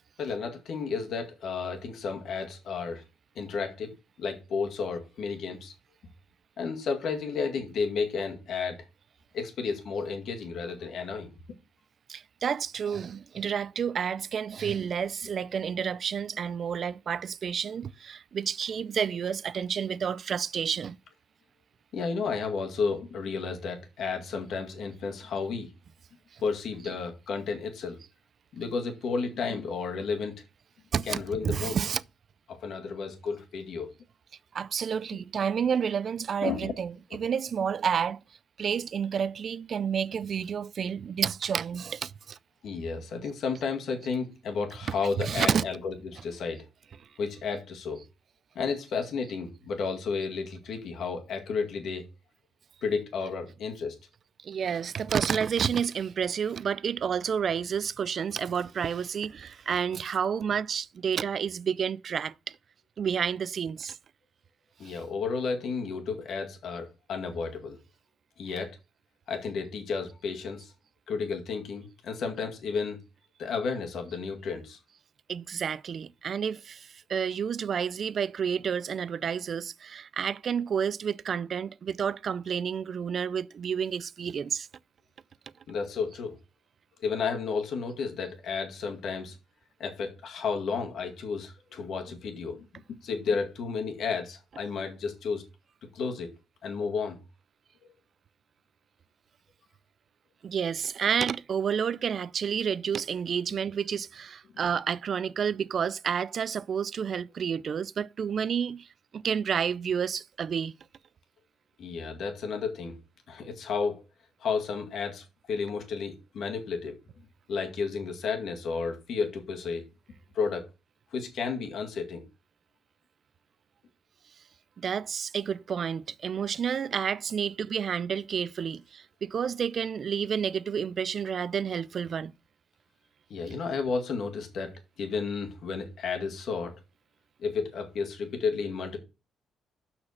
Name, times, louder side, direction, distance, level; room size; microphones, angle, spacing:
voice 1, 0.2-3.0 3.4-5.7 6.6-8.8 9.3-11.3 21.9-25.7 26.4-28.0 28.5-30.3 31.1-31.8 32.5-33.9 36.4-36.7 42.6-46.7 47.2-48.0 48.6-52.1 52.8-54.0 64.8-67.8 68.4-68.8 69.3-70.7 71.1-73.0 73.4-74.8 85.7-86.3 87.0-89.4 89.8-95.4 95.9-96.3 96.6-97.2 111.8-112.9 113.3-114.0 114.4-117.0 117.5-119.8 120.3-120.6 121.1-122.2 133.3-136.7 137.4-139.0, left 5 dB, 70° left, 1.9 m, -32 dB
voice 2, 12.1-21.0 30.9-32.0 34.5-38.2 38.6-42.4 45.2-45.6 54.4-62.3 63.0-64.0 64.9-65.0 75.3-84.7 100.4-108.9 109.1-110.7 124.8-132.3, right 7 dB, 55° right, 0.4 m, -30 dB
6.1 x 6.1 x 6.4 m
cardioid pair, 90°, 0 cm